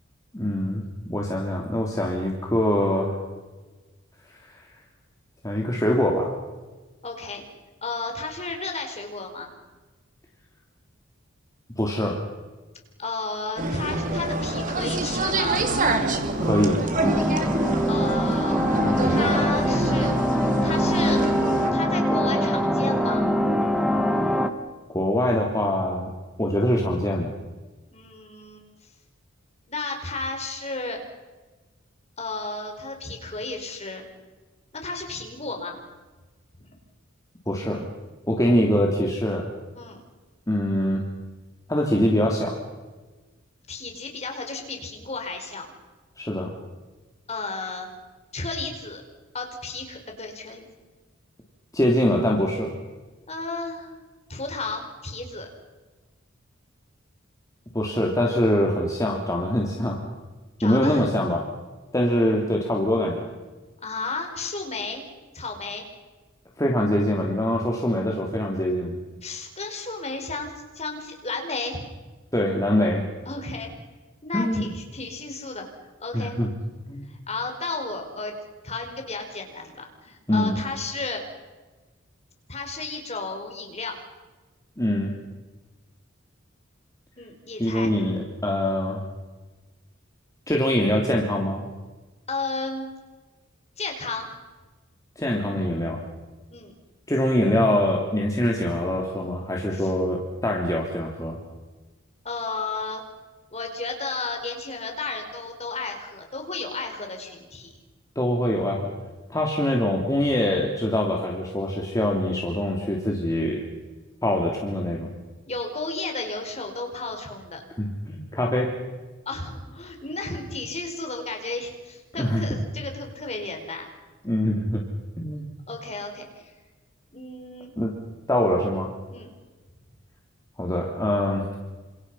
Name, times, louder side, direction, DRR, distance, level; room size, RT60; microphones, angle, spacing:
voice 1, 0.3-0.8 1.1-3.2 4.5-4.6 5.4-6.3 11.8-12.2 16.4-16.8 24.9-26.1 26.4-27.3 37.5-37.9 38.3-39.5 40.5-41.0 41.7-42.6 46.2-46.6 51.7-52.8 57.7-60.0 60.6-61.5 61.9-63.3 66.6-69.0 72.3-73.0 74.3-74.7 76.1-76.5 76.8-77.0 80.3-80.6 84.8-85.1 87.6-89.0 90.5-91.6 95.2-96.0 97.1-101.4 108.1-108.9 109.3-113.6 114.2-115.1 117.8-118.8 122.2-122.4 124.2-124.8 125.2-125.5 127.8-128.0 128.3-128.9 130.6-131.5, left 1 dB, 15° left, -1 dB, 3.0 m, -24 dB
voice 2, 7.0-7.4 7.8-9.5 13.0-15.6 17.9-18.6 19.0-20.1 20.6-21.2 21.7-23.3 27.9-28.6 29.7-31.0 32.2-34.0 34.7-35.8 39.7-40.0 43.7-45.7 47.3-47.9 48.3-49.0 49.3-50.7 53.3-53.9 54.3-55.5 60.6-61.1 63.8-65.0 65.3-65.9 69.2-71.8 73.2-73.7 74.2-75.7 76.0-76.4 77.1-78.3 78.6-81.2 82.5-83.9 87.2-87.9 92.3-92.9 93.8-94.3 96.5-96.7 99.7-99.9 102.2-103.0 103.5-107.7 115.5-117.6 119.2-123.9 125.7-126.5 127.1-127.7 129.1-129.3, left 3 dB, 30° left, 3 dB, 4.9 m, -33 dB
sound 1, 13.6-21.7, right 2 dB, 40° right, 3.0 m, -26 dB
sound 2, 17.0-24.5, equal, ahead, 1.7 m, -23 dB
29.5 x 27.0 x 5.7 m, 1.3 s
head